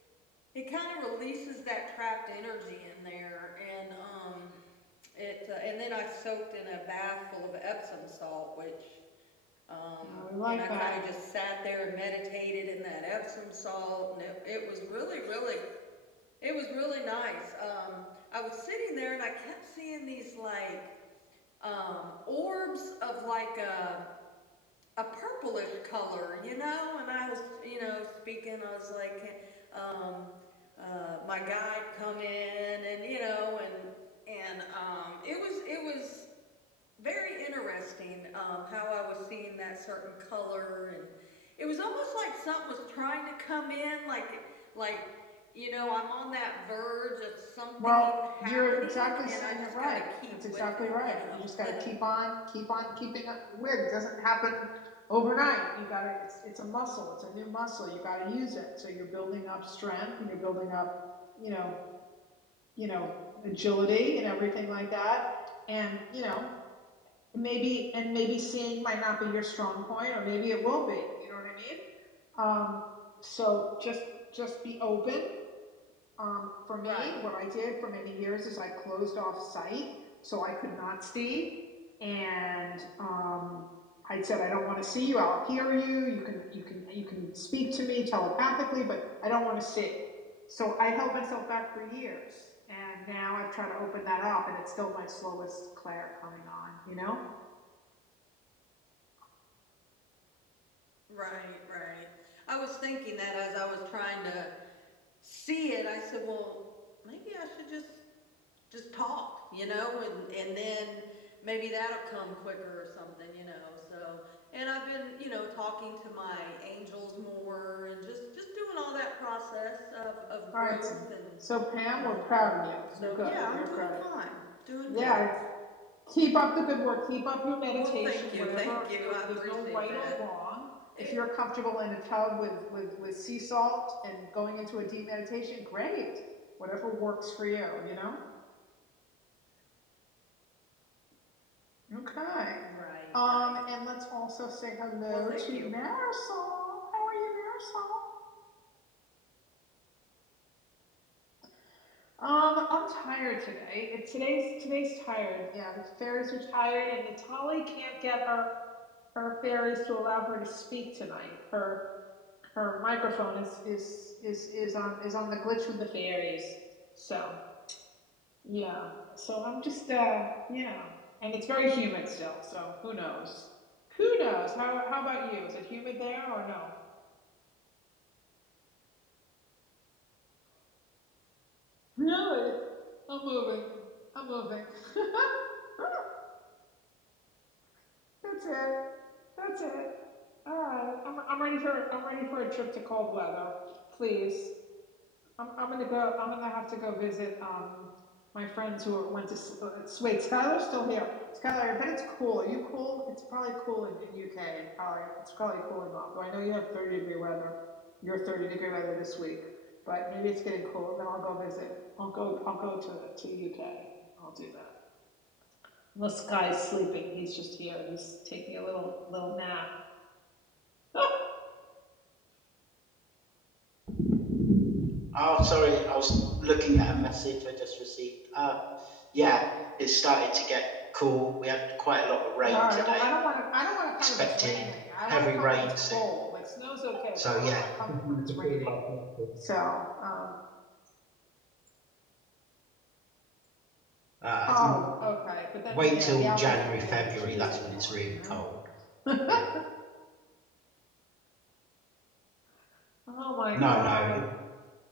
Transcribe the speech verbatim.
it kind of releases that trapped energy in there, and um, it uh, and then I soaked in a bath full of Epsom salt, which um, oh, like and I kind of just sat there and meditated in that Epsom salt, and it, it was really, really, it was really nice. Um, I was sitting there and I kept seeing these like um, orbs of like a a purplish color, you know, and I was, you know, speaking, I was like, um, uh, my guide come in, and, you know, and, and, um, it was, it was very interesting, um, how I was seeing that certain color, and it was almost like something was trying to come in, like, like, you know, I'm on that verge of something well, happening. You're exactly saying it right. That's exactly right. You, know? you just got to keep on, keep on keeping up with it. It doesn't happen overnight. You got to. It's, it's a muscle. It's a new muscle. You got to use it. So you're building up strength, and you're building up, you know, you know, agility and everything like that. And you know, maybe and maybe seeing might not be your strong point, or maybe it will be. You know what I mean? Um, so just just be open. Um, for me, right. What I did for many years is I closed off sight, so I could not see, and um, I said, I don't want to see you. I'll hear you. You can, you can, you can speak to me telepathically, but I don't want to see. So I held myself back for years, and now I've tried to open that up, and it's still my slowest clair coming on. You know? Right, right. I was thinking that as I was trying to see it, I said, well, maybe I should just just talk, you know, and, and then maybe that'll come quicker or something, you know. So, and I've been, you know, talking to my angels more, and just, just doing all that process of, of growth. Right. And, so Pam, we're proud of you. So good. Yeah, I'm You're doing proud. fine. Doing yeah. Good. Keep up the good work. Keep up your meditation. Well, thank you. Whatever. Thank you. I There's appreciate no right that. or wrong. If you're comfortable in a tub with, with, with sea salt and going into a deep meditation, great. Whatever works for you, you know? Okay. Right. Um, and let's also say hello well, to you. Marisol. How are you, Marisol? Um, I'm tired today. It, today's today's tired. Yeah, the fairies are tired, and Natalie can't get her her fairies to allow her to speak tonight. Her her microphone is is is is on is on the glitch with the fairies. So yeah. So I'm just uh yeah. And it's very humid still, so who knows? Who knows? How how about you? Is it humid there or no? Really? I'm moving. I'm moving. That's it. That's it. All right. I'm I'm ready for I'm ready for a trip to cold weather. Please. I'm I'm gonna go. I'm gonna have to go visit um my friends who went to uh, wait. Skylar's still here. Skylar, I bet it's cool. Are you cool? It's probably cool in, in U K. Probably it's probably cooling off. Though I know you have thirty degree weather. You're thirty degree weather this week, but maybe it's getting cool. Then I'll go visit. I'll go. I'll go to to U K. I'll do that. Unless Sky's sleeping, he's just here. He's taking a little little nap. Oh, sorry, I was looking at a message I just received. Uh, yeah, it started to get cool. We had quite a lot of rain right, today. Well, I don't want to. I don't want to. Expecting heavy rain. Cold. Like snow's okay. So yeah. It's raining. So. Um, Uh, oh, okay. But then, wait yeah, till yeah, January, yeah, February, that's when it's really cold. Oh my no, god. No, no.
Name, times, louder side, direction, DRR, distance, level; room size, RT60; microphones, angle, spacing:
voice 1, 0.5-4.6 5.1-9.0 9.7-15.7 16.4-18.0 18.3-20.8 21.6-24.1 25.0-30.3 30.8-33.9 34.3-36.3 37.0-45.0 45.5-51.8 76.8-77.2 101.1-104.5 105.2-106.6 107.0-108.0 108.7-121.4 121.9-122.7 123.0-125.2 127.8-130.2 131.0-131.2 142.6-143.5 145.1-145.7, left 2 dB, 60° left, 1 dB, 2.2 m, -38 dB
voice 2, 10.0-11.0 47.8-48.1 48.4-60.9 61.4-61.7 62.8-63.1 63.4-65.2 65.7-66.5 67.3-71.8 72.3-72.8 73.2-74.0 74.3-75.3 76.2-79.8 80.2-81.5 82.0-83.6 84.0-90.0 90.5-97.2 120.5-120.7 121.4-124.0 124.9-125.3 126.1-130.7 131.1-136.1 136.6-138.2 141.9-142.6 142.9-148.0 152.2-153.3 153.7-158.5 159.1-161.8 162.6-166.5 167.0-167.4 168.4-170.9 171.2-173.5 173.9-176.7 182.0-182.5 183.1-183.6 184.1-185.4 185.8-186.0 188.2-188.7 189.4-189.8 190.5-193.5 194.0-194.3 195.4-197.9 198.3-201.1 201.4-203.0 203.3-205.1 205.4-207.5 208.0-209.4 209.9-211.7 212.0-213.8 214.2-214.7 215.9-219.6 220.9-221.1 232.4-235.7 235.9-238.7 239.4-240.4 244.5-248.4 249.1-249.6 253.1-254.2, left 2 dB, 25° left, 0 dB, 1.6 m, -33 dB
voice 3, 224.0-224.9 225.1-229.4 229.8-230.6 230.9-232.6 232.9-233.1 234.0-234.7 235.0-236.0 236.9-237.6 237.9-239.3 244.2-244.7 245.7-248.5 249.3-249.4 253.5-254.3, right 2 dB, 10° right, 2 dB, 1.3 m, -28 dB
17.0 x 6.1 x 4.8 m, 1.4 s
cardioid pair, 165°, 17 cm